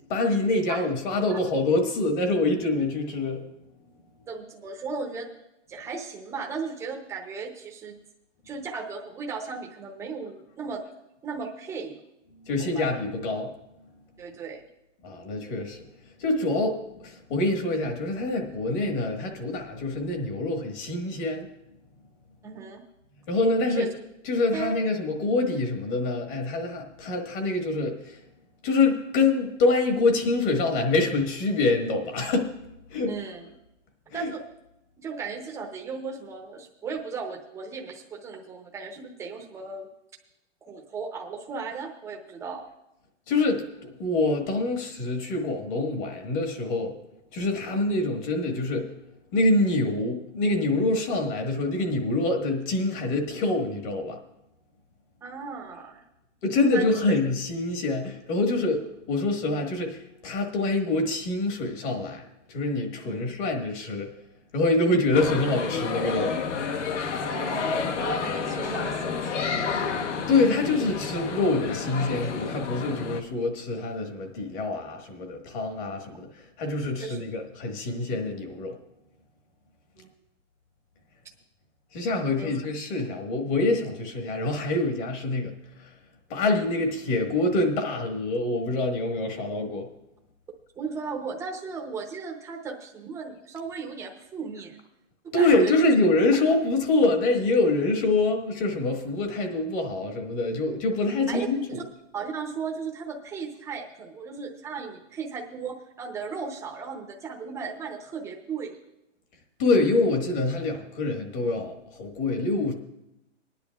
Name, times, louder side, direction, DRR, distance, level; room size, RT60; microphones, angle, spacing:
voice 1, 0.1-3.4 12.4-13.5 15.0-15.8 16.2-21.5 23.3-23.9 24.3-28.2 28.6-32.6 32.9-33.2 34.1-34.3 43.3-46.9 47.3-48.9 49.3-54.2 56.4-62.2 62.5-64.1 64.5-66.4 70.3-78.8 81.9-85.5 86.3-89.9 95.3-101.6 109.6-112.7, left 2 dB, 40° left, 3 dB, 1.6 m, -25 dB
voice 2, 4.3-5.3 5.7-8.0 8.4-10.8 11.2-11.9 12.6-12.9 14.2-14.6 22.4-22.8 23.8-23.9 24.5-24.7 33.1-33.5 34.1-34.4 35.0-39.9 40.6-42.7 55.2-56.1 56.7-56.9 63.0-63.2 67.2-69.9 77.0-77.2 80.0-80.1 82.2-82.5 90.7-94.7 95.3-95.9 101.3-101.8 102.1-108.8, right 5 dB, 10° right, 0 dB, 0.6 m, -36 dB
sound 1, 65.1-73.2, left 5 dB, 70° left, 1.2 m, -30 dB
22.0 x 10.5 x 2.3 m, 0.89 s
hypercardioid pair, 160°, 37 cm